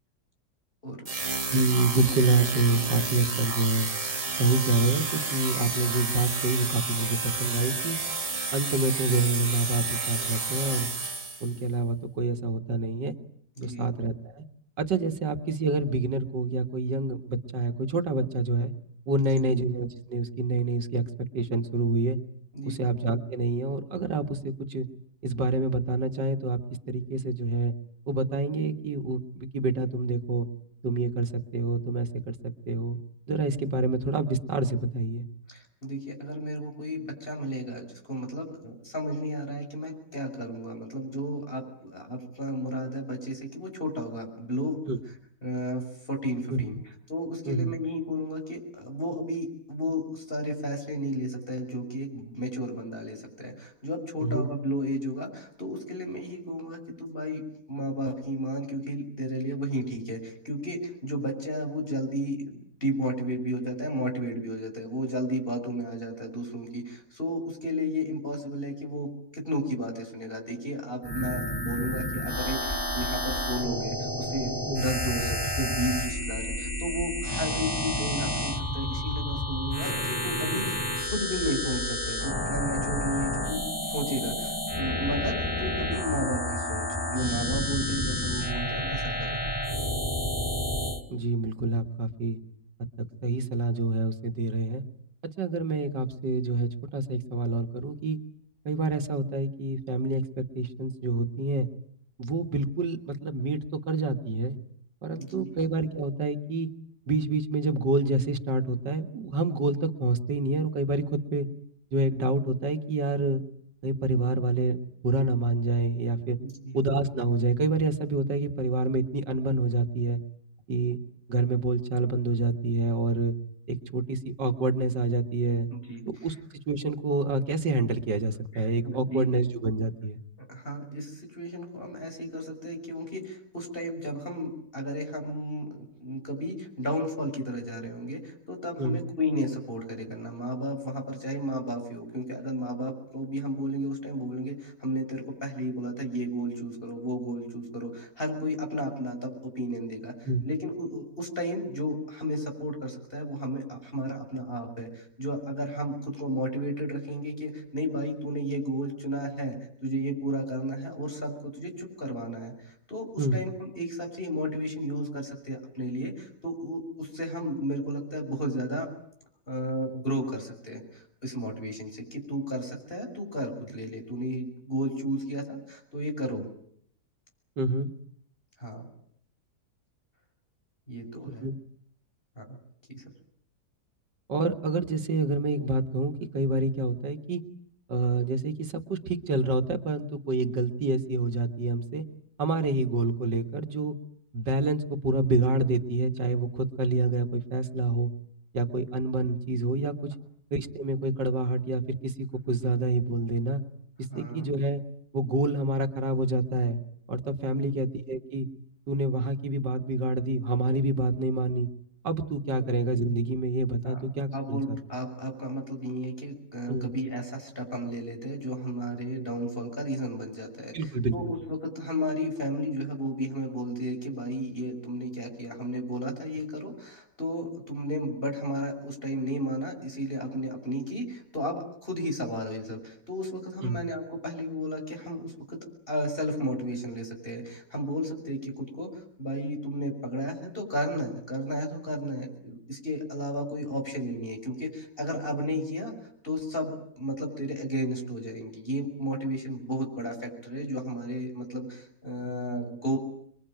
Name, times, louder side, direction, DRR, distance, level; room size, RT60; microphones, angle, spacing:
sound 1, 1.0-11.6, right 4 dB, 25° right, 1.1 m, -31 dB
voice 1, 1.5-3.9 4.3-8.0 8.5-10.9 11.4-13.1 13.6-14.5 14.8-18.7 19.1-21.0 21.3-22.2 22.7-24.9 25.2-26.6 26.9-27.7 28.1-30.5 30.8-32.4 32.7-33.0 33.3-35.2 44.9-45.0 46.5-46.6 47.5-47.7 54.2-54.5 74.7-74.8 91.1-92.4 93.0-94.8 95.4-98.2 98.7-101.7 102.2-104.6 105.0-106.7 107.1-111.5 111.9-113.4 113.8-116.4 116.7-120.2 120.7-121.0 121.3-123.3 123.7-125.7 126.1-126.3 126.7-130.2 138.8-139.0 150.2-150.4 163.2-163.4 177.6-177.9 181.4-181.6 184.3-187.4 187.9-192.0 192.4-194.0 194.3-198.1 198.5-200.1 200.5-203.6 204.2-204.8 205.1-206.8 207.1-208.5 208.9-211.7 212.0-214.8 216.7-216.9 220.7-221.1 233.6-233.8, right 2 dB, 85° right, 6 dB, 2.3 m, -27 dB
voice 2, 13.6-13.9 19.1-19.5 22.5-22.8 35.5-44.8 45.4-46.7 47.1-57.4 57.7-83.6 83.9-89.4 105.2-105.6 116.4-116.8 125.7-126.0 128.5-129.3 130.5-150.1 150.4-159.5 159.8-162.5 162.9-168.9 169.5-176.5 178.6-178.9 180.9-181.5 182.4-182.6 182.9-183.0 202.6-202.7 204.1-204.5 207.5-207.8 212.5-212.7 213.8-214.0 214.3-220.7 221.1-235.6 235.9-238.9 239.2-246.0 246.2-253.0, equal, 30° left, 4 dB, 6.5 m, -33 dB
sound 2, 71.0-91.0, left 1 dB, 15° left, 2.7 m, -30 dB
28.0 x 22.5 x 9.2 m, 0.67 s
omnidirectional pair, 1.8 m